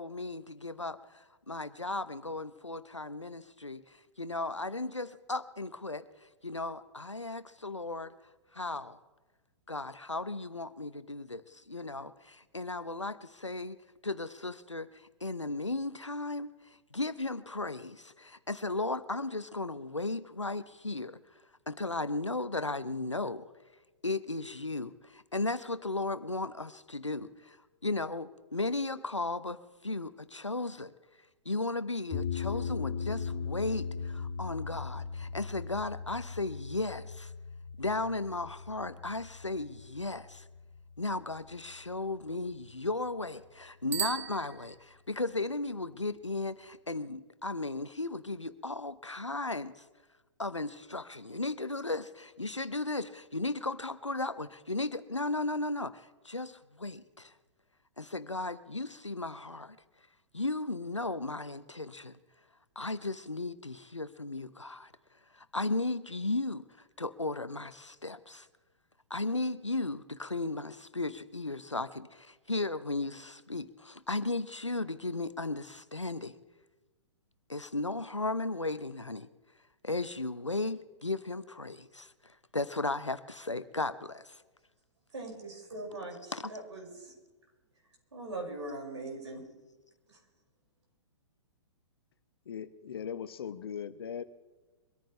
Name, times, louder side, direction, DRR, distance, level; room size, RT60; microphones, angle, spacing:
voice 1, 0.0-6.0 6.4-8.1 8.5-9.0 9.7-13.8 14.0-14.9 15.2-16.5 16.9-21.2 21.7-23.4 24.0-27.6 27.8-30.9 31.4-37.3 37.8-40.5 41.0-49.8 50.4-57.3 58.0-59.8 60.3-62.2 62.8-64.9 65.3-66.7 67.0-68.5 69.1-76.4 77.5-79.3 79.8-84.4 86.3-86.5, left 2 dB, 90° left, 13 dB, 0.9 m, -35 dB
sound 1, 32.1-42.3, left 5 dB, 40° left, 1.7 m, -39 dB
Bicycle bell, 43.9-45.2, right 10 dB, 15° right, 0.7 m, -37 dB
voice 2, 85.1-87.1 88.1-89.4 90.1-90.2, right 2 dB, 75° right, -2 dB, 5.6 m, -41 dB
voice 3, 92.4-94.2, left 8 dB, 55° left, 12 dB, 1.0 m, -39 dB
23.5 x 14.0 x 3.2 m, 1.2 s
figure-of-eight pair, 115°, 15 cm